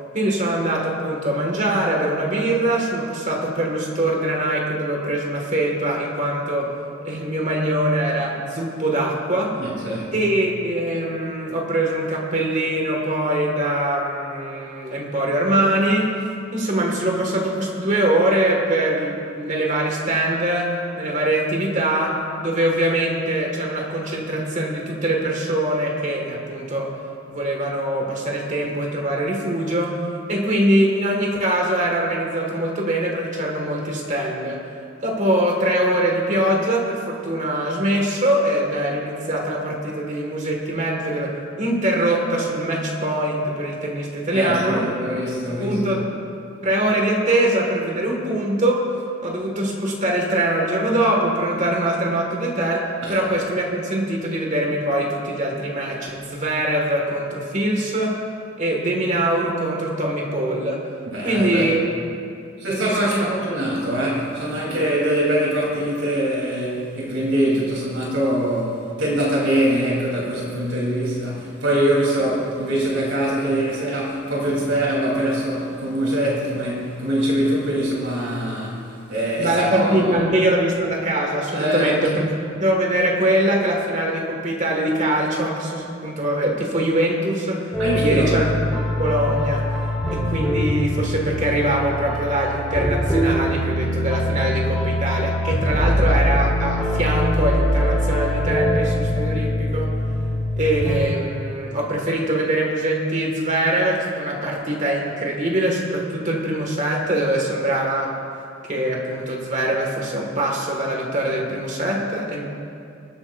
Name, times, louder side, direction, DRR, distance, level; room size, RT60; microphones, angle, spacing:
voice 1, 0.1-6.7 7.0-9.6 10.1-16.2 16.5-26.9 27.3-30.0 30.3-34.6 35.0-44.9 45.5-46.1 46.6-48.9 49.2-58.2 58.6-60.8 61.2-61.8 63.0-63.3 79.4-82.3 82.6-87.7 88.0-89.7 90.1-100.0 100.6-108.1 108.7-112.4, right 1 dB, 35° right, 0 dB, 2.0 m, -23 dB
voice 2, 9.6-10.1 44.3-46.0 53.0-53.1 61.1-61.7 62.6-80.0 81.5-81.9 87.8-88.4, right 1 dB, 70° right, -5 dB, 3.6 m, -23 dB
sound 1, 87.7-101.0, equal, 5° left, 3.4 m, -22 dB
27.0 x 9.1 x 2.7 m, 2.4 s
head